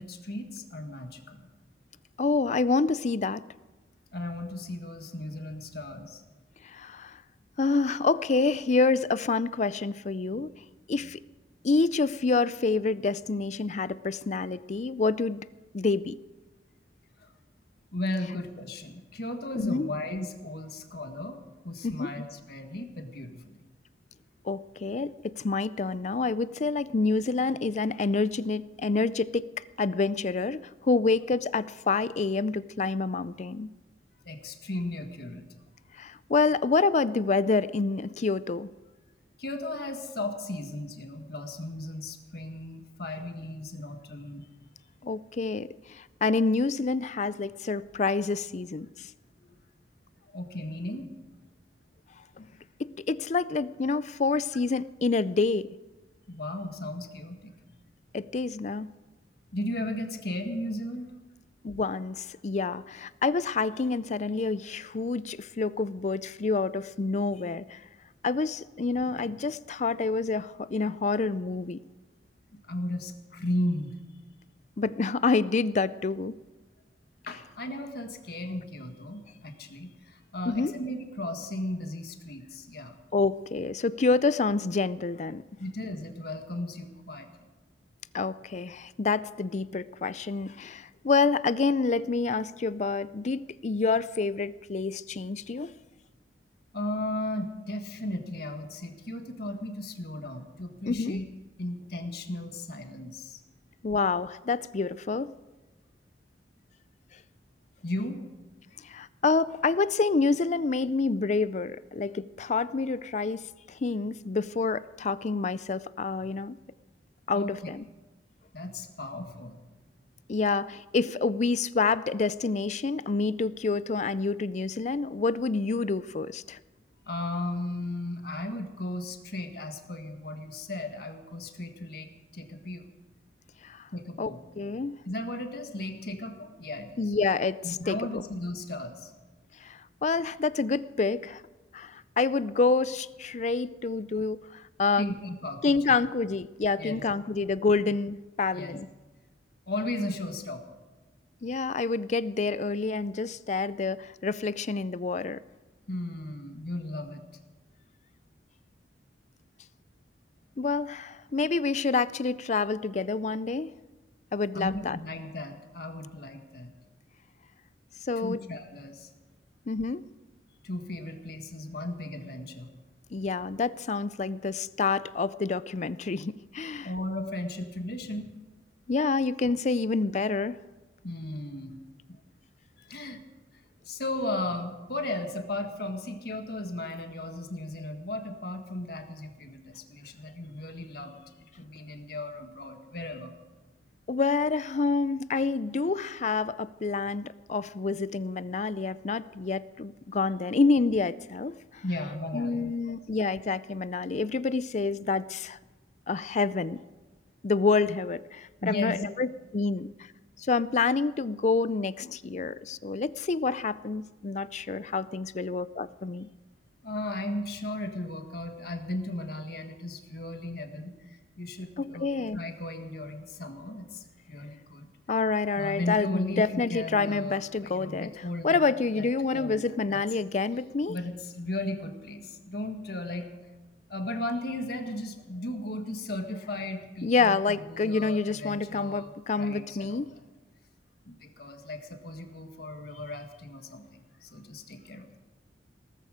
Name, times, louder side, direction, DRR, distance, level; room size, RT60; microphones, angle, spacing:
voice 1, 0.0-1.4 4.1-6.2 10.3-10.4 11.0-11.1 17.2-17.3 17.9-21.4 21.6-23.6 34.2-35.5 39.4-44.5 49.4-49.5 50.2-51.1 56.3-57.5 59.5-61.1 72.7-73.9 77.3-83.0 85.6-87.3 96.7-101.2 101.6-103.4 107.8-108.2 117.3-117.7 118.5-119.7 127.1-132.9 133.9-134.4 135.0-137.1 137.6-139.1 145.0-146.0 146.8-147.0 148.5-148.8 149.7-150.7 155.9-157.2 164.5-166.7 168.2-169.1 170.6-172.7 176.8-178.3 181.0-181.8 182.1-182.2 182.8-183.2 183.8-191.2 191.5-193.3 201.8-203.0 208.6-209.0 216.8-224.9 225.5-228.6 229.0-230.0 230.9-233.3 233.9-240.1 241.0-245.2, left 1 dB, 60° left, 5 dB, 1.6 m, -36 dB
voice 2, 2.2-3.4 6.6-7.2 7.6-10.5 10.9-11.2 11.6-15.4 15.7-16.2 19.6-19.9 21.8-22.1 24.4-29.5 29.8-33.7 36.0-38.7 45.0-49.1 52.4-52.5 52.8-55.7 58.1-58.9 61.6-67.8 68.2-71.8 74.8-76.4 80.5-80.7 83.1-85.4 88.1-95.7 100.9-101.2 103.8-105.3 108.8-116.6 117.3-117.8 120.3-126.6 133.6-133.9 134.2-135.0 137.0-138.2 139.6-141.4 141.7-145.1 145.6-148.9 151.4-155.4 160.6-163.7 164.3-165.0 168.0-168.4 169.7-170.0 173.1-176.9 178.9-180.6 194.1-201.8 202.3-205.6 206.1-206.8 207.4-209.3 209.5-210.1 210.4-216.3 221.8-222.4 225.1-228.1 228.4-231.0 237.0-240.1, left 4 dB, 40° left, 17 dB, 0.4 m, -28 dB
18.0 x 14.0 x 5.0 m, 1.2 s
head